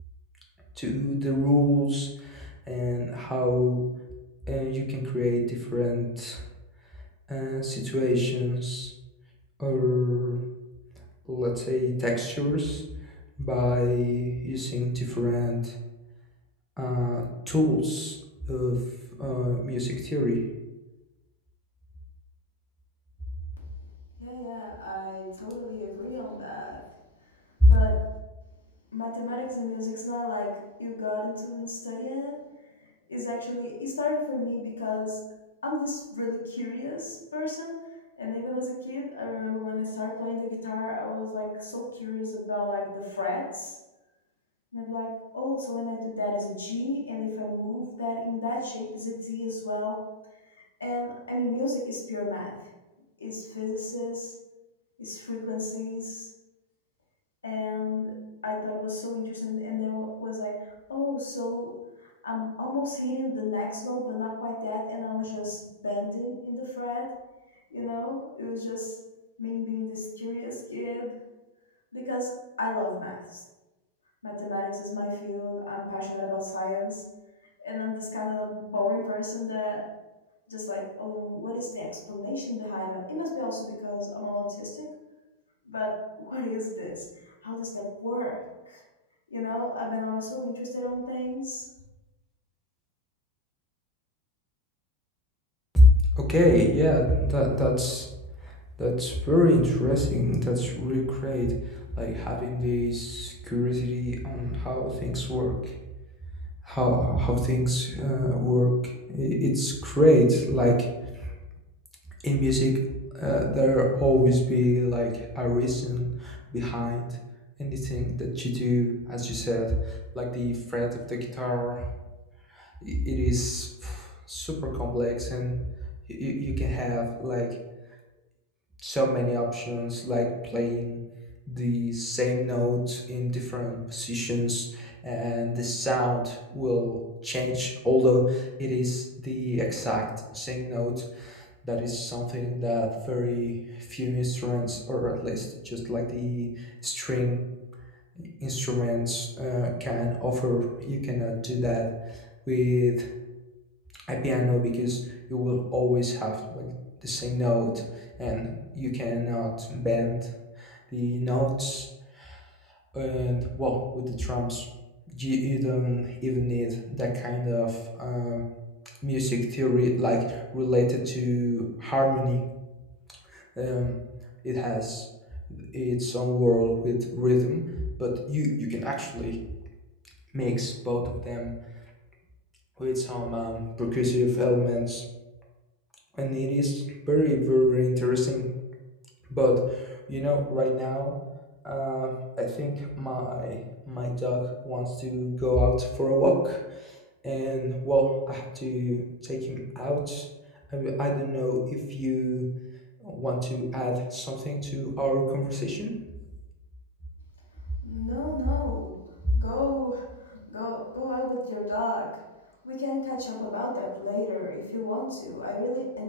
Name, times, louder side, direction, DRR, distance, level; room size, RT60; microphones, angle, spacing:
voice 1, 0.8-3.8 4.5-6.4 7.3-8.9 9.6-10.4 11.3-13.1 13.4-15.8 16.8-18.2 18.5-18.8 19.2-20.4 27.6-27.7 95.7-95.9 96.2-98.1 98.4-98.5 98.8-105.7 106.6-110.9 111.1-111.3 112.2-112.7 113.1-117.1 117.6-121.9 122.5-125.5 126.1-127.5 128.8-131.0 131.5-140.0 140.3-147.4 148.4-153.1 154.1-156.7 157.0-160.3 160.6-161.9 162.2-162.4 162.9-164.7 165.1-168.4 169.0-172.4 173.3-174.0 174.4-175.1 175.5-177.6 178.0-179.4 180.3-181.5 182.8-185.0 186.1-188.4 189.3-191.1 191.6-193.6 193.9-194.4 194.6-200.3 200.7-202.4 203.0-205.9, left 1 dB, ahead, -3 dB, 0.5 m, -27 dB
voice 2, 24.2-26.9 27.6-28.1 28.9-32.4 33.1-35.3 35.6-43.8 44.7-50.1 50.5-52.7 53.2-54.3 55.0-56.3 57.4-61.7 62.0-67.2 67.7-69.0 69.4-71.2 71.9-73.4 74.2-77.0 77.6-79.9 80.5-84.9 85.6-88.8 89.3-91.7 207.8-212.2 212.6-216.0, left 2 dB, 75° left, -2 dB, 0.5 m, -32 dB
2.2 x 2.1 x 3.4 m, 1.1 s
figure-of-eight pair, 90°, 0 cm